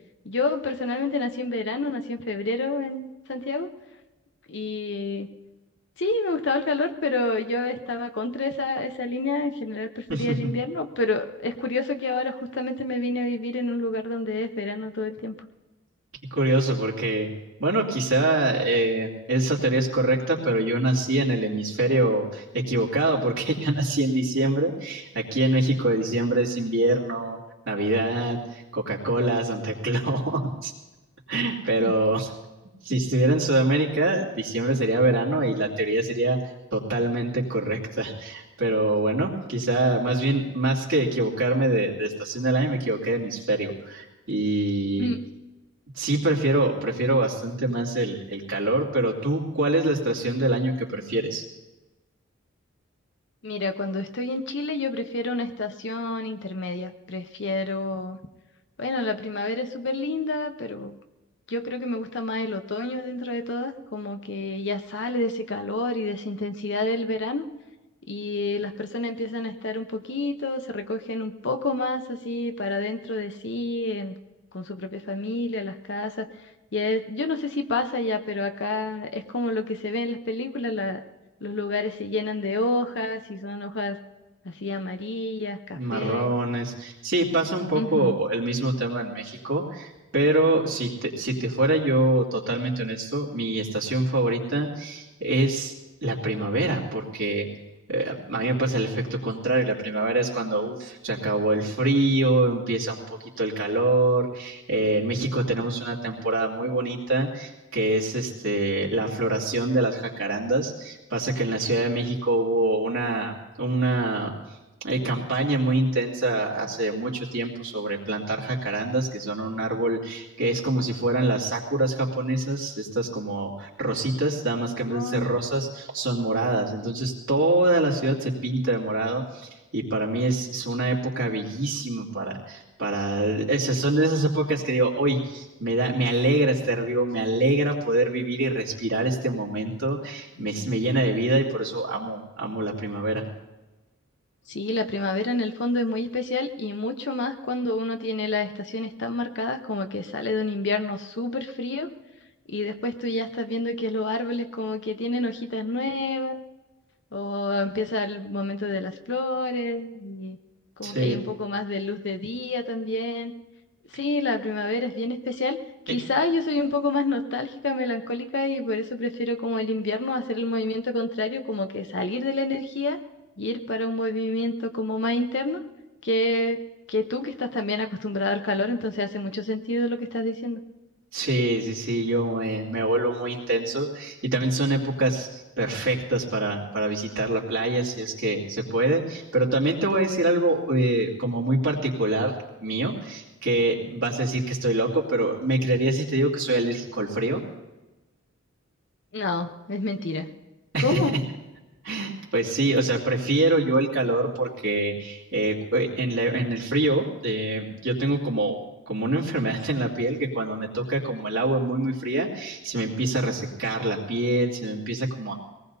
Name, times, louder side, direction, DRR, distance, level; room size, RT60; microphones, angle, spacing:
voice 1, 0.2-3.7 4.5-5.3 6.0-15.3 31.8-31.9 32.9-33.0 45.0-45.3 53.4-58.2 58.8-61.0 61.5-67.5 68.1-74.2 74.5-76.3 76.7-81.0 81.4-84.0 84.4-86.3 87.7-88.2 124.9-125.3 140.4-140.7 144.5-151.9 152.5-156.4 157.1-160.4 160.8-163.3 163.9-165.6 165.9-173.0 173.4-175.6 176.0-176.6 176.9-180.6 199.1-200.3 200.8-201.2, left 2 dB, 60° left, 8 dB, 0.9 m, -28 dB
voice 2, 16.3-17.3 17.6-27.4 27.6-30.7 31.3-32.3 32.8-45.1 45.9-51.4 85.7-95.7 96.0-97.5 97.9-113.3 113.6-114.3 114.8-143.2 160.8-161.2 165.9-166.0 181.1-197.4 200.7-201.2 201.8-208.6 208.9-215.3, right 2 dB, 80° right, -4 dB, 2.7 m, -25 dB
23.0 x 18.5 x 2.8 m, 1.1 s
head